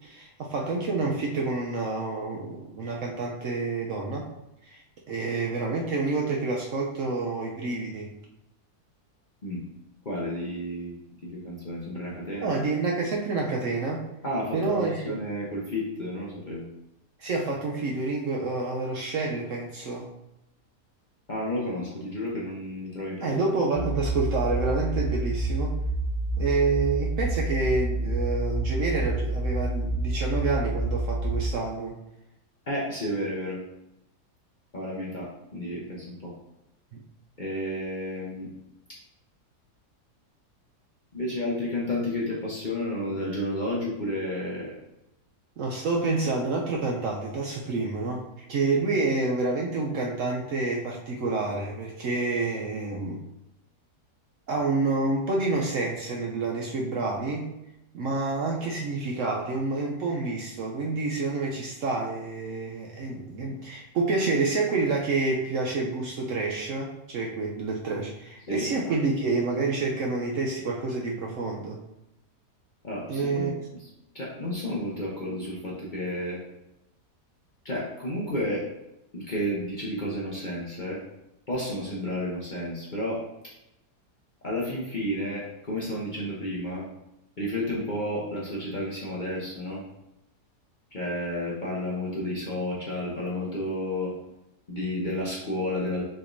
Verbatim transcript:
Ho fatto anche un feat con una, una cantante donna e veramente ogni volta che l'ascolto i brividi. Mm. Quale di, di che canzone? Sempre una No, è catena? di una- sempre una catena, Ah, ha fatto la però eh, versione col feat, non lo sapevo. sì, ha fatto un featuring, uh, Rochelle, penso. Ah, non lo conosco, ti giuro che non mi trovo in Eh, dopo vado ad ascoltare, veramente bellissimo. E pensa che eh, Geolier era- aveva diciannove anni quando ha fatto quest'album. Eh, sì, è vero, è vero. Aveva la mia età, quindi penso un po'. Ehm, Invece altri cantanti che ti appassionano del giorno d'oggi oppure... No, stavo pensando a un altro cantante, Tasso Primo, no? Che lui è veramente un cantante particolare perché ehm, ha un, un po' di innocenza nel- nei suoi brani, ma anche significati, è un, è un po' un misto, quindi secondo me ci sta. e- e- e può piacere sia a quelli là che piace il gusto trash, cioè quello del trash, e sia a Sì? quelli che magari cercano nei testi qualcosa di profondo. Ah, secondo... E- Cioè, non sono molto d'accordo sul fatto che... Cioè, comunque che dicevi cose no sense, eh, possono sembrare no sense, però alla fin fine, come stavamo dicendo prima, riflette un po' la società che siamo adesso, no? Cioè, parla molto dei social, parla molto di- della scuola, della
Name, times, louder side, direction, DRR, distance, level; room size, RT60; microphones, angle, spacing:
voice 1, 0.0-4.3 4.6-4.8 5.1-8.1 12.4-14.1 14.5-15.1 17.2-20.1 23.2-25.8 26.4-31.9 36.9-37.0 45.6-53.3 54.5-57.5 57.9-71.8 73.1-73.5, right 3 dB, 65° right, -1 dB, 0.9 m, -28 dB
voice 2, 10.0-10.9 11.3-12.5 14.2-16.7 21.3-23.3 32.7-33.6 34.7-36.3 37.4-38.5 41.1-44.8 68.5-68.6 72.8-73.5 73.8-73.9 74.1-76.4 77.6-78.6 79.1-81.0 81.5-83.2 84.4-86.9 87.4-89.8 90.9-94.1 94.7-96.0, left 1 dB, 40° left, -5 dB, 0.8 m, -31 dB
sound 1, 23.7-31.5, right 2 dB, 75° left, 0.5 m, -28 dB
5.7 x 3.4 x 2.6 m, 0.88 s
omnidirectional pair, 1.7 m